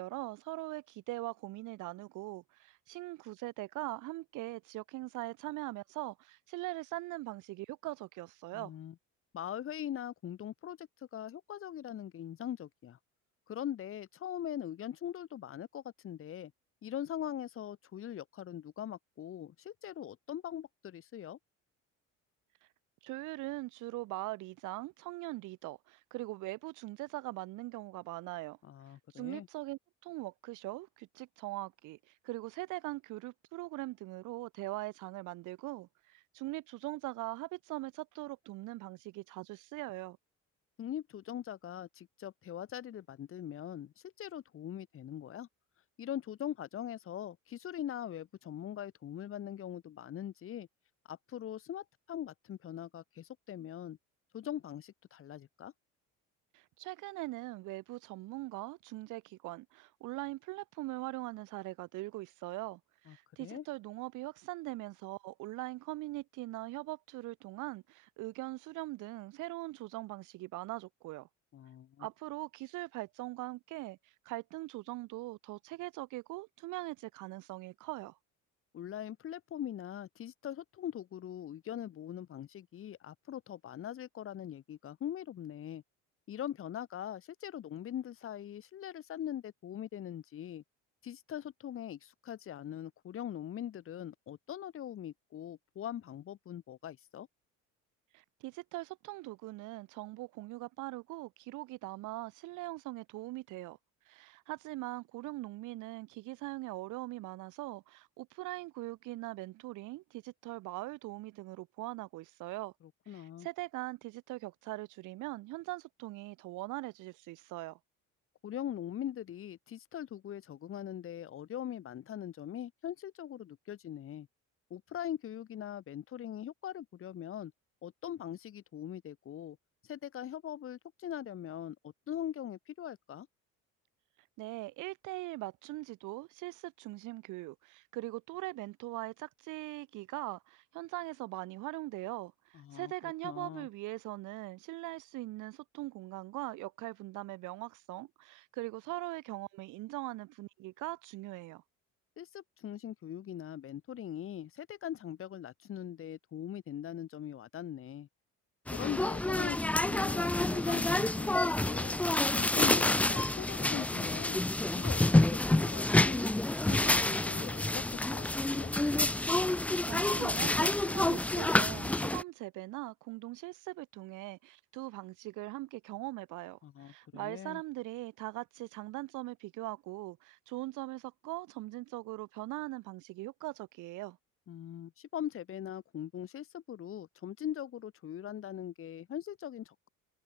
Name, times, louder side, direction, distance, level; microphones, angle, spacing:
voice 1, 0.0-8.7 23.0-28.6 29.1-32.0 32.2-40.2 56.5-62.8 63.1-71.3 72.0-74.0 74.3-78.2 98.1-103.8 104.1-112.7 113.1-117.8 134.4-151.6 169.5-184.2, right 19 dB, 70° right, 3.4 m, -41 dB
voice 2, 8.5-9.0 9.3-13.0 13.5-16.5 16.8-21.4 28.6-29.5 40.8-45.5 46.0-50.7 51.1-54.0 54.3-55.7 63.1-63.6 71.5-72.1 78.7-85.8 86.3-90.6 91.0-97.3 113.1-113.5 118.4-124.3 124.7-127.5 127.8-129.6 129.8-133.3 142.5-143.7 152.2-158.1 158.7-162.0 162.3-166.2 166.6-168.7 176.6-177.6 184.5-189.9, left 10 dB, 40° left, 5.4 m, -41 dB
sound 1, 158.7-172.2, left 2 dB, 5° left, 0.5 m, -28 dB
cardioid pair, 150°, 32 cm